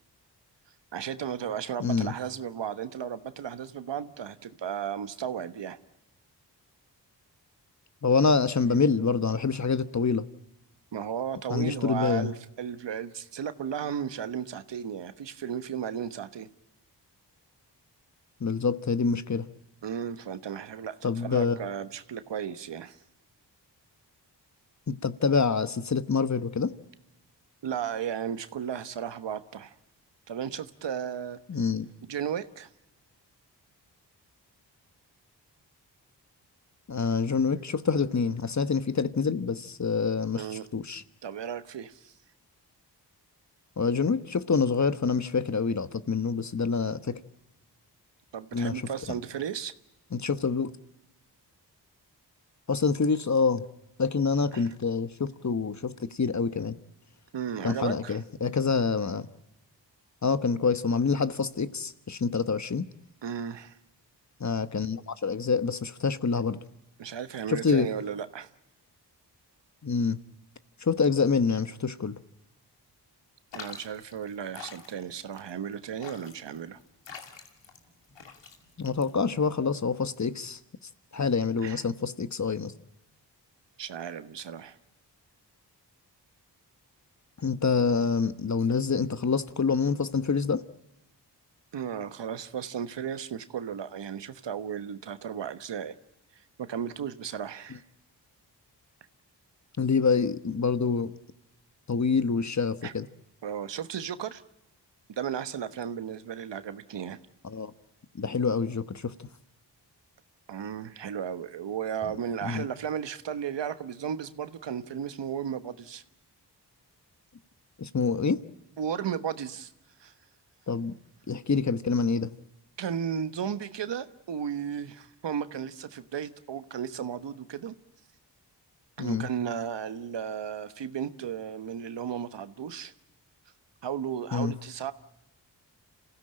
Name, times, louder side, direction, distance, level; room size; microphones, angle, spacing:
voice 1, 0.9-5.8 10.9-16.5 19.8-23.0 27.6-29.7 30.3-31.4 32.1-32.7 40.4-40.7 41.2-42.1 48.3-49.7 54.5-54.7 57.3-58.2 63.2-63.8 67.0-68.5 73.5-76.8 81.6-81.8 83.8-84.8 91.7-95.9 96.6-97.8 102.8-102.9 103.4-104.4 105.1-107.2 110.5-116.0 118.8-119.7 120.0-120.1 122.8-127.7 129.0-132.9 133.8-134.9, right 8 dB, 80° right, 1.2 m, -34 dB
voice 2, 1.8-2.1 8.0-10.2 11.5-12.3 18.4-19.5 21.0-21.6 24.9-26.7 31.5-31.9 36.9-40.4 40.7-41.0 43.8-47.2 48.5-48.8 50.1-50.7 52.7-53.6 54.0-56.7 57.6-59.3 60.2-62.9 64.4-66.6 67.5-67.9 69.8-70.2 70.8-72.2 78.8-80.6 81.1-82.7 87.4-90.6 99.8-101.1 101.9-103.1 107.4-107.7 108.2-109.3 112.0-112.1 112.4-112.7 117.8-118.4 120.7-120.9 121.3-122.3 129.0-129.3 134.3-134.5, left 5 dB, 40° left, 1.2 m, -26 dB
sound 1, 73.5-79.5, left 6 dB, 85° left, 2.8 m, -46 dB
27.0 x 16.0 x 8.8 m
cardioid pair, 50°, 42 cm